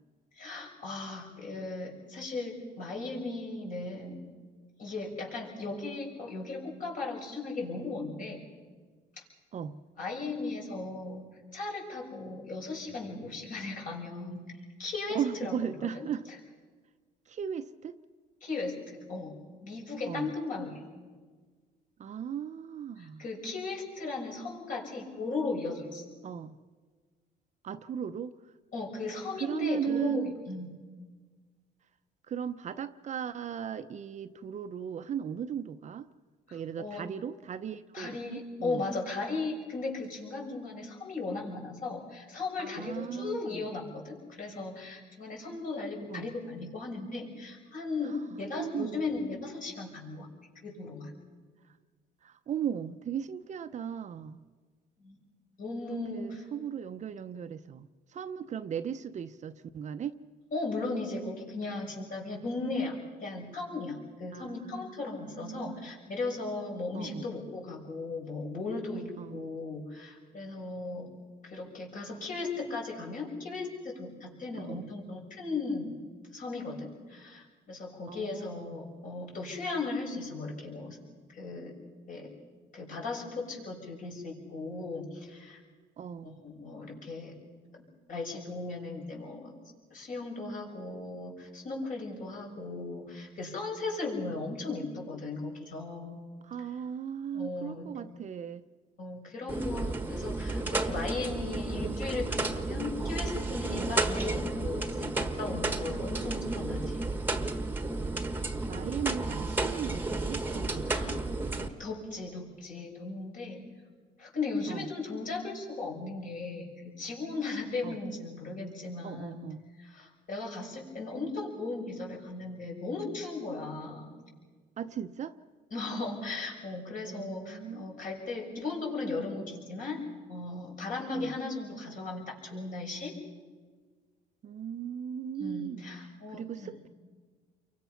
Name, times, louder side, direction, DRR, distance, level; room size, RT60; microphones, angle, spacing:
voice 1, 0.4-4.2 4.8-8.4 9.2-9.3 10.0-11.2 11.5-14.5 14.8-16.1 18.4-20.8 23.2-26.0 28.7-30.7 36.5-37.0 37.9-50.3 50.6-51.1 55.0-55.2 55.6-56.4 60.5-63.0 63.2-71.1 71.4-75.9 76.3-81.0 81.3-81.7 82.1-82.3 82.7-85.6 86.2-87.3 87.7-87.8 88.1-89.6 89.9-96.2 97.3-97.9 99.0-107.1 110.9-111.1 111.8-113.6 114.2-119.5 119.9-124.2 125.7-130.0 130.3-133.1 135.4-136.7, left 3 dB, 50° left, -1 dB, 6.4 m, -37 dB
voice 2, 15.1-16.2 17.3-18.0 20.1-20.3 22.0-23.2 26.2-26.6 27.6-28.5 29.3-30.3 32.3-36.1 36.5-38.8 42.6-43.7 46.1-46.3 48.0-48.2 48.6-49.0 51.6-51.7 52.2-54.4 56.1-60.2 64.3-65.9 66.9-67.3 69.2-69.5 74.6-74.9 78.1-78.8 86.0-86.4 96.4-98.6 104.2-104.4 108.6-111.2 114.7-114.9 117.8-118.0 119.0-119.6 124.8-125.3 127.0-127.9 131.1-131.4 134.4-135.9 136.3-136.9, right 8 dB, 45° right, 10 dB, 0.8 m, -37 dB
sound 1, 99.5-111.7, right 2 dB, 10° right, 1.4 m, -32 dB
29.5 x 23.5 x 5.9 m, 1.5 s
cardioid pair, 110°, 17 cm